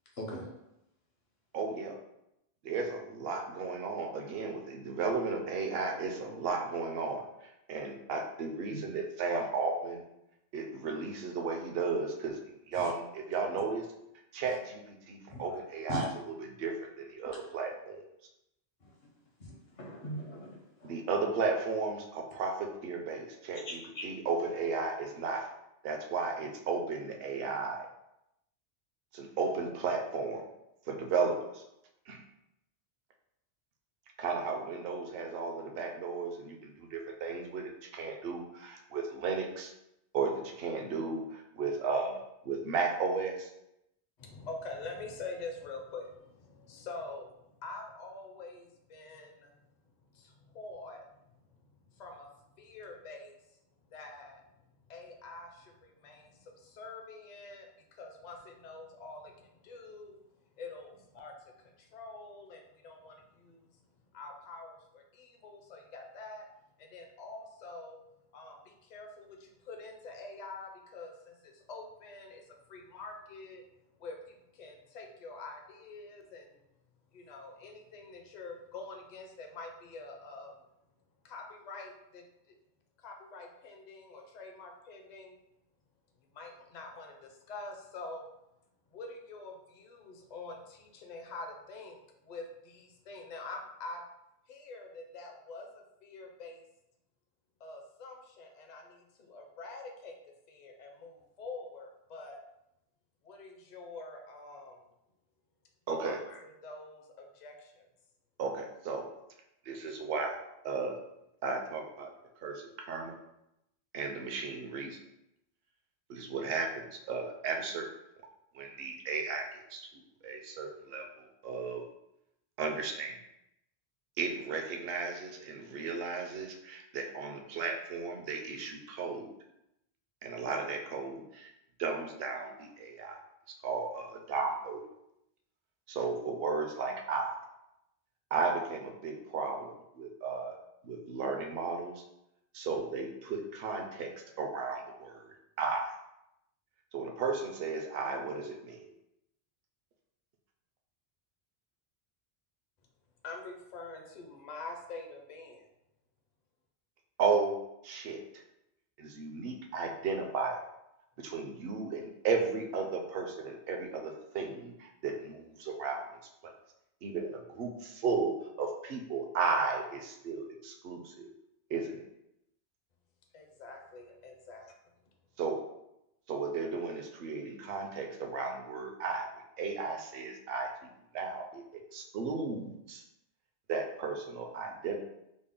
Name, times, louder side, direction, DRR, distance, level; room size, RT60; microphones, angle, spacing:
voice 1, 0.1-0.5 8.7-8.8 12.7-12.9 15.3-15.6 15.9-16.0 18.8-18.9 19.4-20.9 23.6-24.1, equal, 65° left, -2 dB, 1.2 m, -40 dB
voice 2, 1.5-1.9 2.6-7.2 7.7-10.0 10.5-12.4 12.7-13.9 14.3-16.1 16.4-18.0 20.8-25.5 25.8-27.9 29.1-30.4 30.9-31.6 32.1-32.2 34.2-39.7 40.1-43.5 105.9-106.2 108.4-109.1 109.7-110.4 110.6-111.0 111.4-112.1 112.4-113.2 113.9-115.0 116.1-117.9 118.5-119.4 119.7-119.9 120.2-121.1 121.4-121.8 122.6-123.1 124.2-129.3 130.2-131.5 131.8-133.2 133.6-134.8 135.9-137.4 138.3-140.5 140.8-142.0 142.5-144.1 144.4-145.3 145.6-145.9 146.9-148.9 157.2-157.6 157.8-158.4 159.0-160.6 161.2-166.0 166.4-166.5 167.0-171.3 171.7-172.0 175.4-175.6 176.3-179.3 179.6-180.7 181.1-183.0 183.7-185.0, right 4 dB, 65° right, 3 dB, 0.8 m, -34 dB
voice 3, 44.2-49.5 50.1-51.1 51.6-52.3 52.6-53.3 53.9-54.4 54.9-60.2 60.6-63.7 64.1-66.5 66.8-68.0 68.3-73.6 74.0-76.6 77.1-80.6 81.2-82.5 83.0-85.4 86.3-88.3 88.9-94.0 94.5-96.6 97.6-100.1 100.5-102.4 103.2-104.8 105.9-107.9 153.2-155.7 173.3-174.7, left 3 dB, 50° left, 2 dB, 0.6 m, -46 dB
4.0 x 2.0 x 3.6 m, 0.85 s
omnidirectional pair, 1.1 m